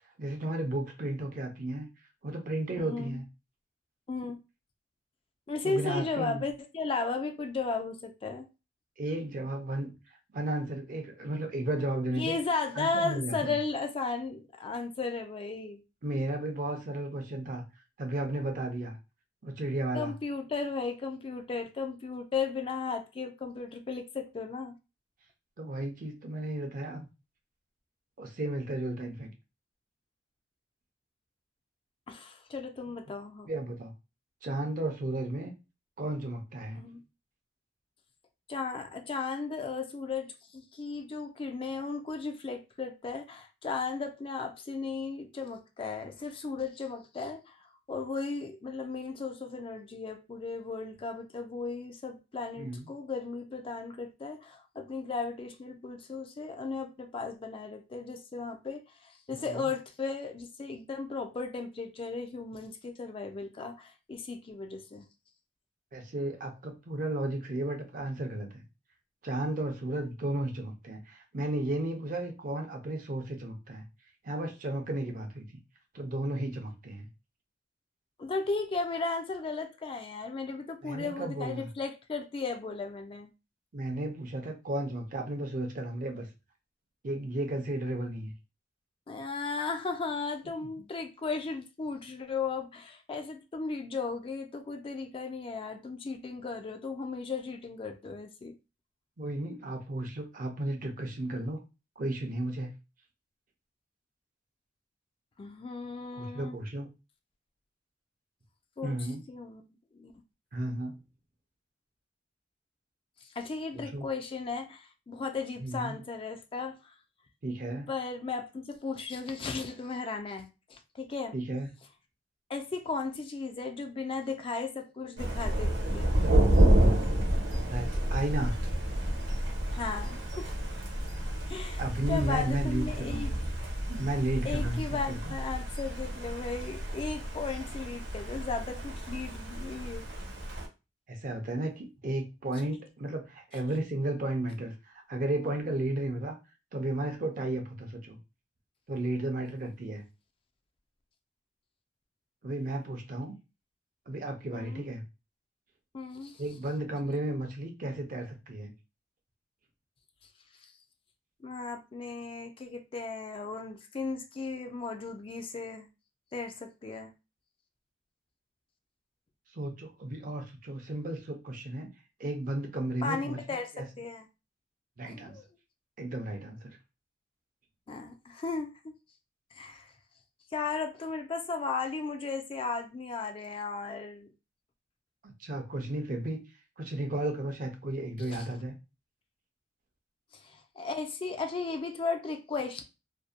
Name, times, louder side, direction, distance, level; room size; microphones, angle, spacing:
voice 1, 0.2-1.9 2.2-3.2 5.6-6.4 9.0-9.9 10.3-12.4 12.7-13.6 16.0-17.6 18.0-19.0 19.4-20.1 25.6-27.1 28.2-29.3 33.5-33.9 34.4-35.5 36.0-36.8 52.6-52.9 59.3-59.6 65.9-68.6 69.2-73.8 74.2-75.4 75.9-77.1 80.8-81.7 83.7-86.3 87.0-88.3 90.8-90.9 99.2-101.6 102.0-102.7 106.2-106.9 108.8-109.2 110.5-111.0 113.7-114.1 115.6-116.0 117.4-117.9 121.3-121.7 127.7-128.6 131.8-133.2 133.9-135.4 141.1-146.4 146.7-148.2 148.9-150.0 152.4-153.3 154.1-155.0 156.4-158.7 169.5-171.9 172.2-173.4 173.7-173.9 175.0-175.4 176.0-176.8 185.2-186.4 186.8-188.7, right 1 dB, 50° right, 0.6 m, -34 dB
voice 2, 2.8-3.2 4.1-4.4 5.5-8.5 12.1-15.8 19.9-24.8 32.1-33.5 36.8-37.0 38.5-47.6 47.9-65.1 78.2-83.3 89.1-98.5 105.4-106.6 108.8-109.0 109.3-109.6 109.9-110.1 113.2-116.9 117.9-121.4 122.5-126.2 129.7-130.5 131.5-131.8 132.1-133.3 134.4-140.1 154.5-154.8 155.9-156.4 160.6-160.7 161.4-165.9 166.3-167.1 173.0-174.3 175.0-175.4 177.9-178.8 179.5-179.9 180.5-184.3 188.3-188.5 190.3-192.8, left 4 dB, 30° left, 0.3 m, -35 dB
Thunder, 125.2-140.7, right 1 dB, 70° right, 0.9 m, -29 dB
2.6 x 2.1 x 2.4 m
head